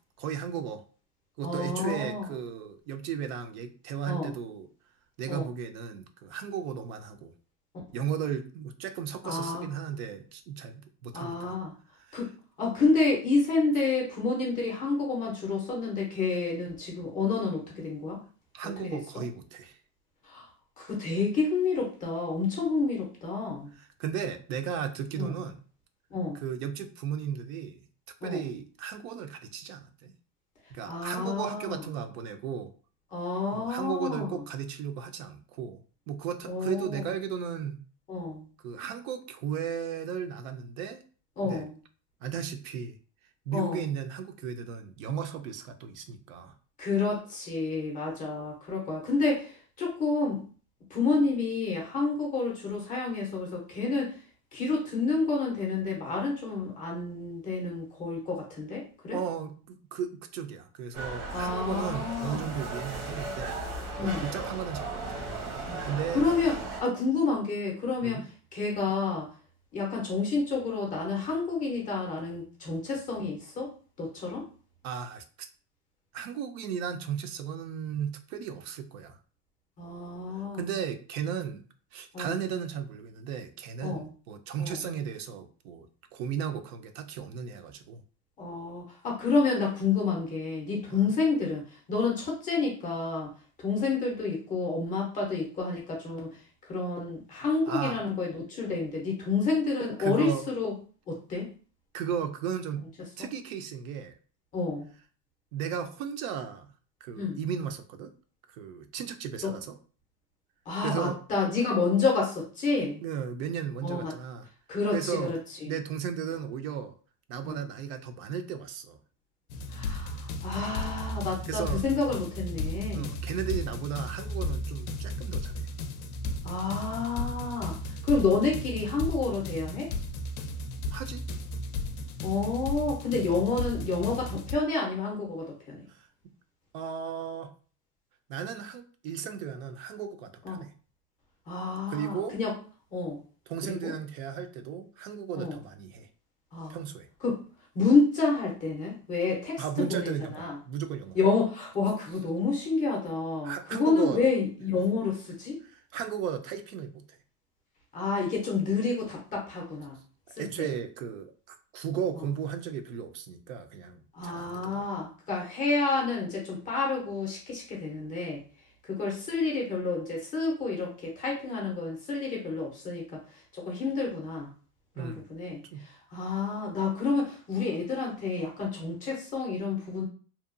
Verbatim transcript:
거의 한국어. 그것도 애초에 어, 그 옆집애랑 얘- 대화할 어, 때도 내가 어, 보기에는 그 한국어로만 하고 어. 영어를 뭐 조금 섞어서 쓰긴 아, 하는데 잘 못합니다. 아, 그, 아, 근데 이 세대 부모님들이 한국어만 주로 썼는데 걔는 지금 언어는 어떻게 된 거야? 어떻게 한국어 거의 됐어? 못해. 그거 되게 흥미롭다. 엄청 흥미롭다. 어, 근데 내가 듣기로는 어, 그 옆집 부모님들이 어. 특별히 한국어를 가르치지 않았대. 그러니까 한국어 학교 같은 아, 거 안 보내고 뭐 한국어를 꼭 아, 가르치려고 하지 않고 뭐 그렇다 그래도 내가 어, 알기로는 어, 그 한국 교회를 나갔는데 근데 어, 알다시피 미국에 어. 있는 한국 교회들은 영어 서비스가 또 있으니까 그렇지. 맞아. 그럴 거야. 근데 조금 부모님이 한국어를 주로 사용해서 그래서 걔는 귀로 듣는 거는 되는데 말은 좀 안 되는 거일 것 같은데? 그래? 어 그 그- 그쪽이야. 그래서 한국어는 어느 정도 아, 이해는 하는데 뭐 응. 복잡한 거는 잘 못해. 근데 그러면, 아, 궁금한 게, 그러면 음 걔가 약간 정신적으로 나는 한국인이다라는 정체성이 있어? 너처럼? 아 그- 한국인이란 정체성은 특별히 없을 거야. 아, 근데 걔는 다른 어, 애들은 잘 모르겠는데 걔는 어, 뭐 어. 정체성에 대해서 뭐 고민하고 그런 게 딱히 없는 애여가지고 어, 아, 그러면 나 궁금한 게, 네 음. 동생들은, 너는 첫째니까, 동생들도 있고, 엄마, 아빠도 있고 하니까 좀 그런 아 한국이라는 거에 노출돼 있는데, 네 동생들은 그거 어릴수록 어때? 그거 그거는 좀 정체성? 특이 케이스인 게 어, 내가 혼자 그 응. 이민 왔었거든 그 친척 집에 너, 살아서 아, 그래서 맞다. 네가 먼저 갔었지? 몇 년 먼저 어, 맞, 갔잖아 그렇지, 그래서 내 그렇지. 동생들은 오히려 나보다 어. 나이가 더 많을 때 왔어 아, 맞다. 그 그래서 생각을 못 했네. 어, 걔네들이 나보다 한국어는 좀 조금 더 잘해 아, 그럼 너네끼리 한국어로 돼야 해? 하지 어, 근데 영어는, 영어가 더 편해? 아니면 한국어가 더 편해? 어 나는 한, 일상 대화는 한국어가 더 어. 편해. 아, 그리고 그냥, 어, 동생들이랑 그리고, 대화할 때도 한국어를 더 어, 많이 해. 아, 평소에. 그, 문자 할 때는 왜 아, 텍스트 문자할 때는 영어. 보내잖아. 무조건 영어. 영어, 와, 그거 너무 신기하다. 하, 그거는 한국어, 왜 영어로 쓰지? 한국어 타이핑을 못해. 아, 이게 좀 느리고 답답하구나. 쓸 때. 애초에 그 국어 어. 공부한 적이 별로 없으니까 그냥 잘 안 되더라고. 아, 그러니까 회화는 이제 좀 빠르고 쉽게 쉽게 되는데 그걸 쓸 일이 별로 이제 쓰고 이렇게 타이핑하는 건 쓸 일이 별로 없으니까 조금 힘들구나. 그런 음, 부분에. 좀, 아, 나 그러면 우리 애들한테 약간 정체성 이런 부분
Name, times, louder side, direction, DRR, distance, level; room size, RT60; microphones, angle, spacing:
voice 1, 0.2-0.8 1.4-4.7 5.2-7.3 7.9-11.6 12.1-12.2 18.5-19.8 24.0-25.6 26.4-27.8 28.2-30.1 30.7-32.7 33.5-37.8 38.6-41.0 41.4-41.7 42.2-43.0 43.5-46.5 59.1-63.6 64.0-65.2 65.8-66.3 68.0-68.2 74.8-75.5 76.1-79.2 80.5-81.6 81.9-85.9 86.1-88.0 90.9-91.0 97.7-98.0 100.0-100.4 101.9-102.9 103.2-104.2 105.5-106.7 107.0-108.1 108.6-109.8 110.8-111.2 113.0-114.5 114.9-115.3 115.7-117.0 117.3-119.0 121.5-121.8 122.9-125.6 130.9-131.2 136.0-136.1 136.7-137.5 138.3-140.7 141.9-142.4 143.5-146.1 146.7-147.1 149.6-151.2 153.4-154.3 155.6-157.2 160.4-164.8 175.0-175.2 175.7-175.8, right 8 dB, 70° right, 8 dB, 0.5 m, -35 dB
voice 2, 1.4-2.3 4.1-4.3 5.3-5.4 9.2-9.6 11.1-11.7 12.1-12.3 12.6-18.2 18.8-19.0 20.2-20.5 20.8-23.7 25.2-25.4 26.1-26.4 28.2-28.5 30.9-31.8 33.1-34.4 36.5-37.0 38.1-38.5 41.4-41.7 43.5-43.8 46.8-50.4 50.9-54.2 54.5-59.2 61.3-62.5 64.0-64.3 65.7-65.8 66.1-68.2 68.5-69.3 69.7-73.7 74.0-74.5 79.8-80.6 82.1-82.4 83.8-84.1 84.6-84.8 88.4-93.3 93.6-96.4 96.6-100.7 101.1-101.5 103.2-103.3 104.5-104.9 107.1-107.4 109.4-109.5 110.7-113.0 113.8-114.1 114.7-115.7 117.4-117.6 119.7-123.1 126.4-129.9 132.2-135.8 140.4-140.6 141.5-142.5 142.9-143.2 143.6-143.9 145.3-145.6 146.5-146.8 147.2-147.4 147.7-150.6 151.1-155.6 157.9-160.0 160.4-160.7 162.1-162.2 164.1-168.4 168.8-174.5 175.0-180.1, left 4 dB, 20° left, -1 dB, 0.5 m, -29 dB
sound 1, 60.9-66.8, right 2 dB, 90° right, 1.2 m, -36 dB
sound 2, 119.5-134.5, left 1 dB, 90° left, 0.5 m, -35 dB
2.7 x 2.2 x 2.4 m, 0.39 s
supercardioid pair, 160°, 42 cm